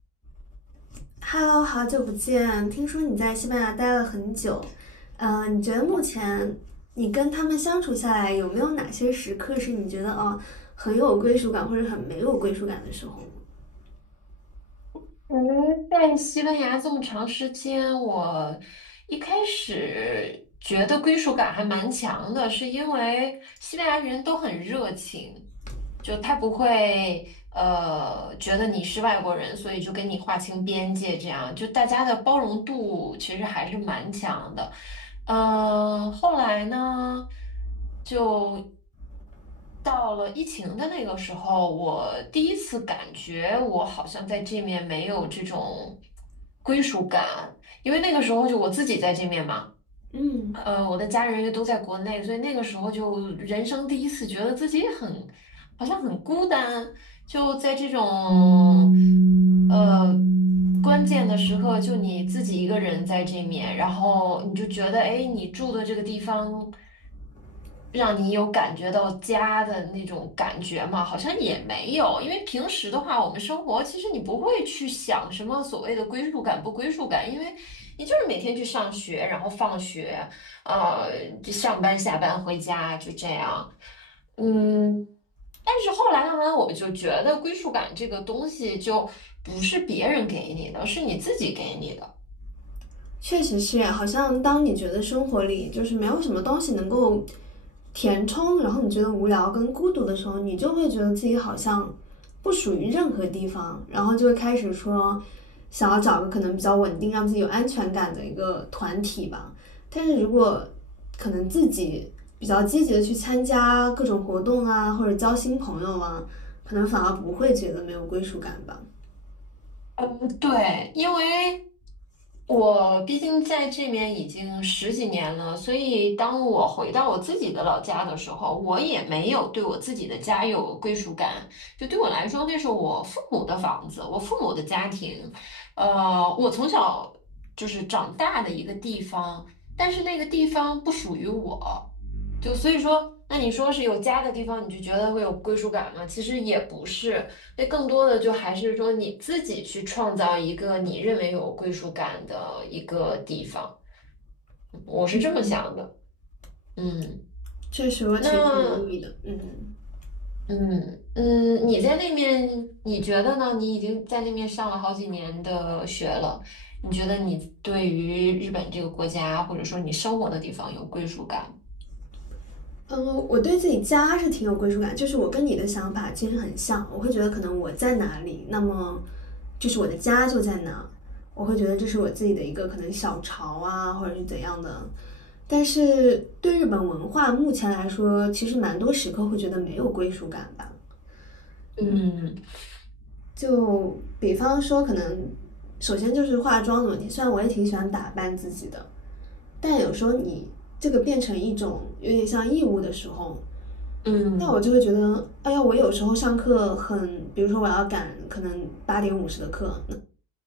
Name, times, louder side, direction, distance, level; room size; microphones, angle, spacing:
voice 1, 1.2-6.5 7.0-13.3 25.7-25.8 50.1-50.5 93.2-97.2 97.9-101.9 102.4-105.4 105.7-110.7 111.2-112.0 112.4-118.8 142.1-142.6 155.1-155.5 157.7-159.7 172.9-179.3 179.6-180.9 181.3-190.5 191.9-192.0 193.4-195.3 195.8-198.8 199.6-200.4 200.8-203.4 204.4-209.9, left 1 dB, 15° left, 1.2 m, -24 dB
voice 2, 15.3-20.3 20.6-25.4 26.0-37.2 38.1-38.6 39.8-45.9 46.6-49.7 50.5-59.1 59.7-60.2 60.8-66.7 67.9-85.0 85.7-92.1 120.0-121.6 122.5-137.1 137.6-139.4 139.8-141.8 142.4-153.7 154.9-155.9 156.8-157.2 158.2-158.8 160.5-171.5 191.8-192.8 204.0-204.5, left 2 dB, 55° left, 1.4 m, -25 dB
Piano, 58.3-65.6, right 2 dB, ahead, 0.7 m, -20 dB
4.0 x 3.1 x 2.7 m
cardioid pair, 130°, 43 cm